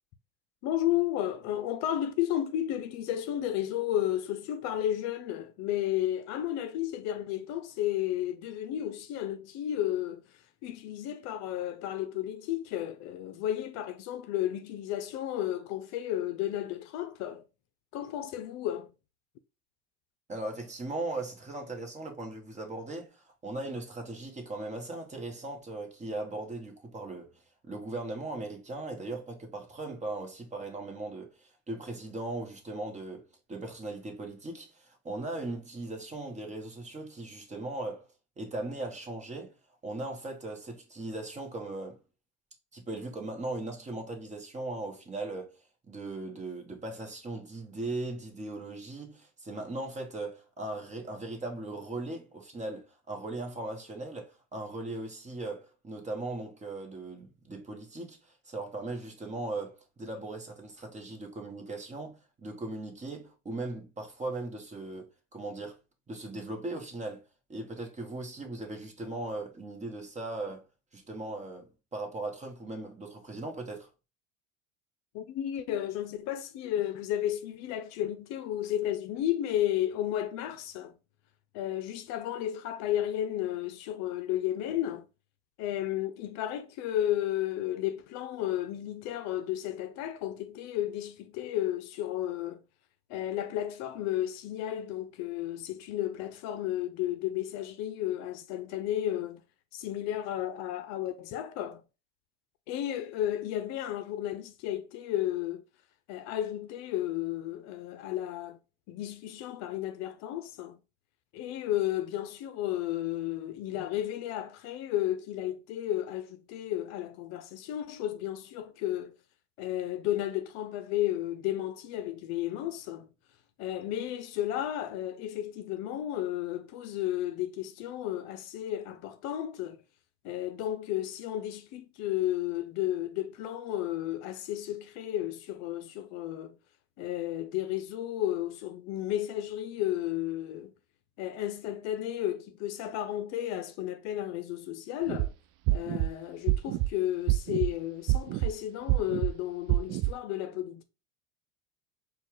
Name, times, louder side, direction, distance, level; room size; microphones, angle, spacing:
voice 1, 0.6-10.2 10.6-17.4 17.9-18.9 75.1-80.9 81.5-85.0 85.6-92.6 93.1-99.4 99.7-101.8 102.7-105.6 106.1-108.6 108.9-110.8 111.3-119.1 119.6-123.1 123.6-129.8 130.2-136.6 137.0-140.7 141.2-145.3 145.7-150.8, left 12 dB, 60° left, 0.7 m, -33 dB
voice 2, 20.3-27.3 27.6-38.0 38.4-39.5 39.8-42.0 42.7-45.6 45.8-65.8 66.1-67.2 67.5-70.6 70.9-71.7 71.9-73.9, right 2 dB, 20° right, 1.4 m, -38 dB
sound 1, 145.1-145.3 145.7-146.1 146.5-146.9 147.3-147.7 148.1-148.5 148.9-149.3 149.7-150.1, right 17 dB, 50° right, 0.4 m, -26 dB
4.3 x 2.4 x 4.7 m
hypercardioid pair, 90°, 31 cm